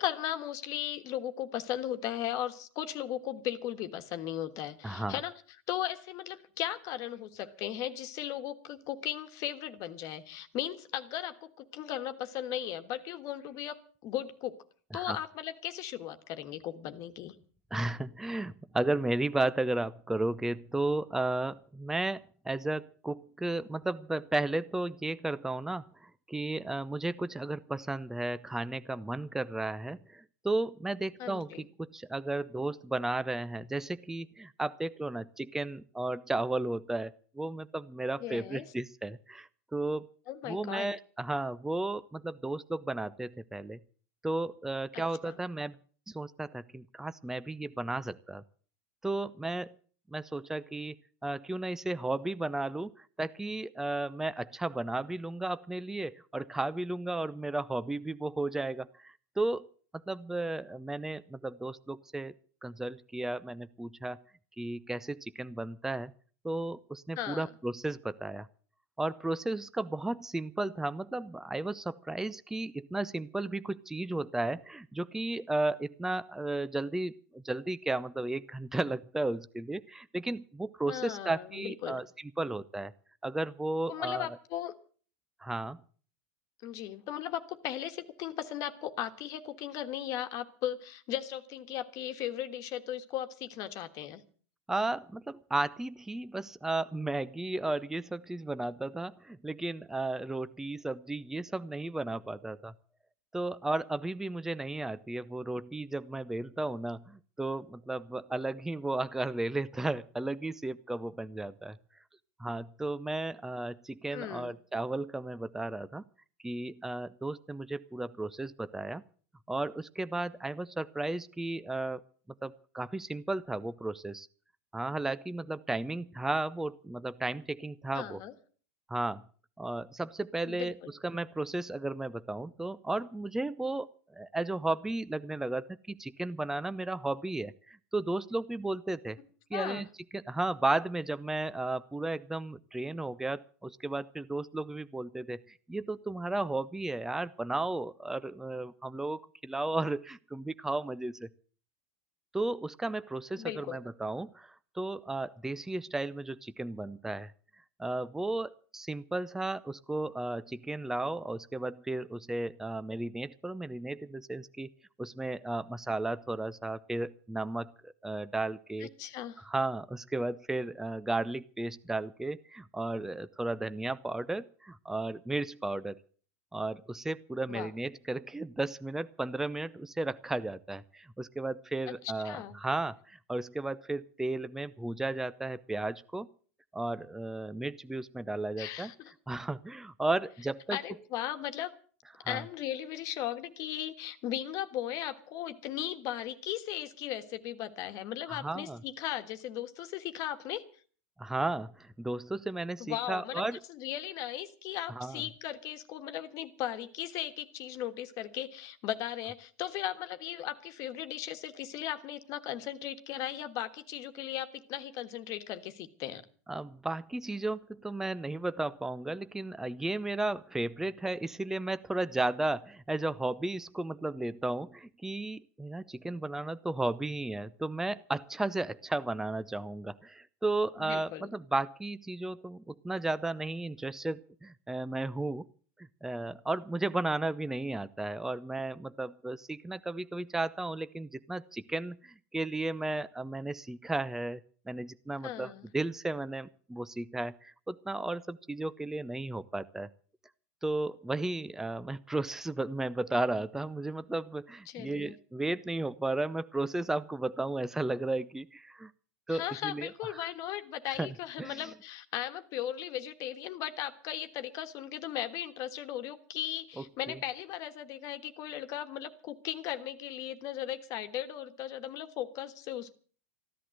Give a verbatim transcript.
करना मोस्टली लोगों को पसंद होता है और स कुछ लोगों को बिल्कुल भी पसंद नहीं होता है, है हाँ। ना? तो ऐसे मतलब क्या कारण हो सकते हैं जिससे लोगों की कुकिंग फेवरेट बन जाए? मीन्स अगर आपको कुकिंग करना पसंद नहीं है but you want to be a good cook, तो हाँ। आप मतलब कैसे शुरुआत करेंगे कुक बनने की? अगर मेरी बात अगर आप करोगे तो अ, मैं एज़ अ कुक मतलब प- पहले तो ये करता हूँ ना कि अ, मुझे कुछ अगर पसंद है, खाने का मन कर रहा है, तो मैं हाँ देखता हूँ कि जी। कुछ अगर दोस्त बना रहे हैं, जैसे कि आप देख लो ना चिकन और चावल होता है, वो मतलब मेरा फ़ेवरेट यस। डिश है। तो ओह माय वो मैं गॉड! हाँ, वो मतलब दोस्त लोग बनाते थे पहले। तो अ, क्या होता अच्छा। था मैं सोचता था कि काश मैं भी ये बना सकता। तो मैं मैं सोचा कि अ, क्यों ना इसे हॉबी बना लूँ ताकि अ, मैं अच्छा बना भी लूँगा अपने लिए और खा भी लूँगा और मेरा हॉबी भी वो हो जाएगा। तो मतलब अ, मैंने मतलब दोस्त लोग से कंसल्ट किया, मैंने पूछा कि कैसे चिकन बनता है? तो उसने पूरा हाँ। प्रोसेस बताया और प्रोसेस उसका बहुत सिंपल था मतलब आई वाज़ सरप्राइज़्ड कि इतना सिंपल भी कुछ चीज़ होता है जो कि अ, इतना अ, जल्दी जल्दी क्या मतलब एक घंटा लगता है उसके लिए, लेकिन वो प्रोसेस हाँ, काफ़ी बिल्कुल। अ, सिंपल होता है। अगर वो तो मतलब अ, आपको हाँ। जी, तो मतलब आपको पहले से कुकिंग पसंद है, आपको आती है कुकिंग करनी, या आप जस्ट ऑफ थिंक कि आपकी ये फेवरेट डिश है तो इसको आप सीखना चाहते हैं? अ, मतलब आती थी बस अ, मैगी और ये सब चीज़ बनाता था, लेकिन अ, रोटी, सब्ज़ी ये सब नहीं बना पाता था। तो और अभी भी मुझे नहीं आती है, वो रोटी जब मैं बेलता हूँ ना, तो मतलब अलग ही वो आकार ले लेता है, अलग ही शेप का वो बन जाता है। हाँ, तो मैं अ, चिकन और हुँ। चावल का मैं बता रहा था कि अ, दोस्त ने मुझे पूरा प्रोसेस बताया और उसके बाद आई वाज़ सरप्राइज़्ड कि अ, मतलब काफ़ी सिंपल था वो प्रोसेस। हाँ, हालाँकि मतलब टाइमिंग था वो मतलब टाइम टेकिंग था वो। हाँ, हाँ, अ, सबसे पहले बिल्कुल। उसका मैं प्रोसेस अगर मैं बताऊँ तो और मुझे वो एज़ अ हॉबी लगने लगा था कि चिकन बनाना मेरा हॉबी है। तो दोस्त लोग भी बोलते थे कि अच्छा। अरे चिकन हाँ, बाद में जब मैं अ, पूरा एकदम ट्रेन हो गया, उसके बाद फिर दोस्त लोग भी बोलते थे, "ये तो तुम्हारा हॉबी है यार, बनाओ और अ, हम लोगों को खिलाओ और तुम भी खाओ मज़े से।" तो उसका मैं प्रोसेस अगर बिल्कुल। मैं बताऊँ तो अ, देसी स्टाइल में जो चिकन बनता है अ, वो सिंपल सा उसको अ, चिकन लाओ और उसके बाद फिर उसे अ, मैरिनेट करो मैरिनेट इन द सेंस कि उसमें अ, मसाला थोड़ा-सा फिर नमक अ, डाल के अच्छा। हाँ, उसके बाद फिर अ, गार्लिक पेस्ट डाल के और थोड़ा धनिया पाउडर और मिर्च पाउडर और उसे पूरा वाह! मैरिनेट करके दस मिनट पंद्रह मिनट उसे रखा जाता है। उसके बाद फिर अच्छा। अ, हाँ, और उसके बाद फिर तेल में भूजा जाता है प्याज को और अ, मिर्च भी उसमें डाला जाता है। और जब तक अरे वो वाह! मतलब आई हाँ, एम रियली वेरी शॉक्ड कि बीइंग अ बॉय आपको इतनी बारीकी से इसकी रेसिपी पता है। मतलब आपने हाँ, सीखा, जैसे दोस्तों से सीखा आपने? हाँ, दोस्तों से मैंने सीखा वाओ! मतलब और दैट्स रियली नाइस कि आप हाँ, सीख करके इसको मतलब इतनी बारीकी से एक-एक चीज़ नोटिस करके बता रहे हैं। तो फिर आप मतलब ये आपकी फेवरेट डिश है, सिर्फ़ इसलिए आपने इतना कंसंट्रेट करा है, या बाकी चीज़ों के लिए आप इतना ही कंसंट्रेट करके सीखते हैं? अ, बाकी चीज़ों पे तो मैं नहीं बता पाऊँगा लेकिन अ, ये मेरा फ़ेवरेट है इसीलिए मैं थोड़ा ज़्यादा एज़ अ हॉबी इसको मतलब लेता हूँ कि मेरा चिकन बनाना तो हॉबी ही है, तो मैं अच्छा से अच्छा बनाना चाहूँगा। तो अ, बिल्कुल। मतलब बाकी चीज़ों तो उतना ज़्यादा नहीं इंटरेस्टेड अ, मैं हूँ अ, और मुझे बनाना भी नहीं आता है और मैं मतलब सीखना कभी-कभी चाहता हूँ लेकिन जितना चिकन के लिए मैं अ, मैंने सीखा है मैंने जितना मतलब हाँ। दिल से मैंने वो सीखा है, उतना और सब चीज़ों के लिए नहीं हो पाता है। तो वही अ, मैं प्रोसेस ब मैं बता रहा था मुझे मतलब ये चलिए। वेट नहीं हो पा रहा है, मैं प्रोसेस आपको बताऊँ ऐसा लग रहा है कि तो हाँ, हाँ, इसीलिए बिल्कुल, व्हाई नॉट, बताइए क्यों। मतलब I am a purely vegetarian, but आपका ये तरीका सुन के तो मैं भी इंटरेस्टेड हो रही हूँ कि मैंने ओके, पहली बार ऐसा देखा है कि कोई लड़का मतलब कुकिंग करने के लिए इतना ज़्यादा एक्साइटेड और इतना ज़्यादा मतलब फोकस्ड से उस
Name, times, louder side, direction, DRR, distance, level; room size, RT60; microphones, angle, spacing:
voice 1, 0.0-5.3 5.7-14.6 14.9-17.3 31.2-31.7 38.2-38.6 40.3-40.9 44.9-45.4 67.2-67.5 80.9-82.0 83.9-84.7 86.6-94.2 114.1-114.5 127.9-128.3 130.4-130.9 139.5-139.8 153.4-153.8 168.8-169.4 177.5-177.7 182.2-182.5 188.6-189.1 190.7-191.7 192.3-200.6 202.8-216.2 230.8-231.3 245.2-245.6 254.7-255.1 259.3-272.9, left 12 dB, 50° left, 9 dB, 1.5 m, -37 dB
voice 2, 4.8-5.2 14.9-15.2 17.7-40.1 40.5-43.8 44.2-45.8 46.1-48.4 49.0-49.7 50.1-51.0 51.2-59.7 59.9-62.3 62.6-64.2 64.6-66.1 66.4-68.5 69.0-82.9 83.2-84.3 85.4-85.8 94.7-102.7 103.3-111.8 112.4-116.0 116.4-119.0 119.5-122.0 122.4-124.3 124.7-128.2 128.9-129.2 129.6-130.7 131.0-139.2 139.5-139.9 140.1-145.4 145.7-151.3 152.3-157.3 157.8-164.7 165.0-168.9 169.4-176.0 176.5-186.3 186.7-188.9 189.3-190.8 192.2-192.4 198.3-198.8 201.2-203.6 204.9-205.2 216.5-235.5 235.8-244.4 244.7-249.9 250.6-258.9 259.3-260.2 261.0-261.1 261.4-261.6 267.1-267.2, right 2 dB, 5° right, 15 dB, 0.6 m, -34 dB
15.0 x 11.0 x 7.6 m, 0.43 s
supercardioid pair, 120°, 8 cm